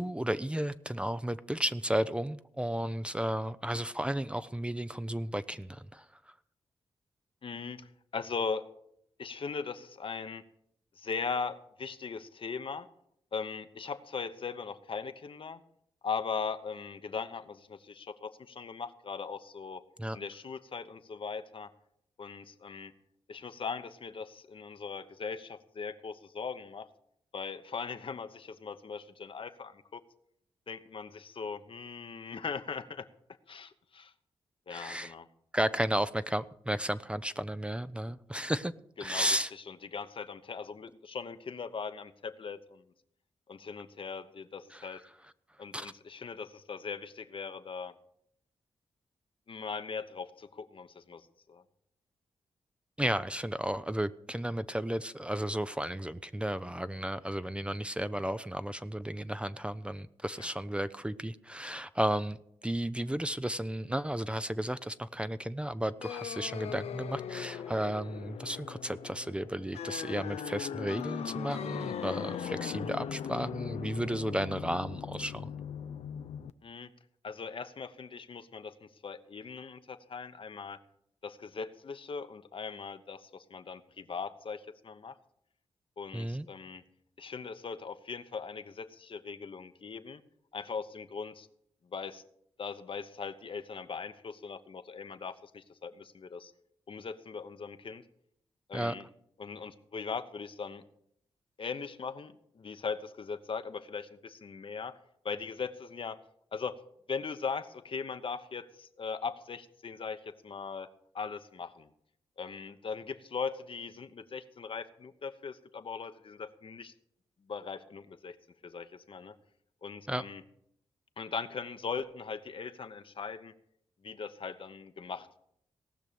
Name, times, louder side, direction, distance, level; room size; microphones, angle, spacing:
voice 1, 0.0-6.1 20.0-20.2 34.7-35.1 35.5-38.7 39.0-39.5 44.7-44.9 45.7-45.9 53.0-62.4 62.6-75.5 86.1-86.5 98.7-98.9 120.1-120.2, right 1 dB, 10° right, 0.6 m, -33 dB
voice 2, 7.4-8.7 9.2-10.4 11.0-12.9 13.3-15.6 16.0-19.8 20.1-21.7 22.2-22.9 23.3-26.9 27.3-30.0 30.7-33.1 33.5-34.1 34.7-35.3 39.0-42.8 43.5-45.0 45.6-47.9 49.5-51.6 60.4-60.5 76.6-76.9 77.2-80.8 81.2-85.2 86.0-86.8 87.2-90.2 90.5-91.5 91.8-92.2 92.6-96.5 96.9-98.0 98.7-99.1 99.4-100.8 101.6-104.9 105.2-106.2 106.5-106.8 107.1-110.9 111.1-111.9 112.4-116.9 117.5-118.4 118.6-119.3 119.8-120.4 121.2-123.5 124.0-125.4, left 5 dB, 55° left, 1.0 m, -39 dB
sound 1, 66.0-76.5, left 8 dB, 75° left, 0.5 m, -39 dB
18.0 x 6.1 x 6.9 m
supercardioid pair, 45°, 11 cm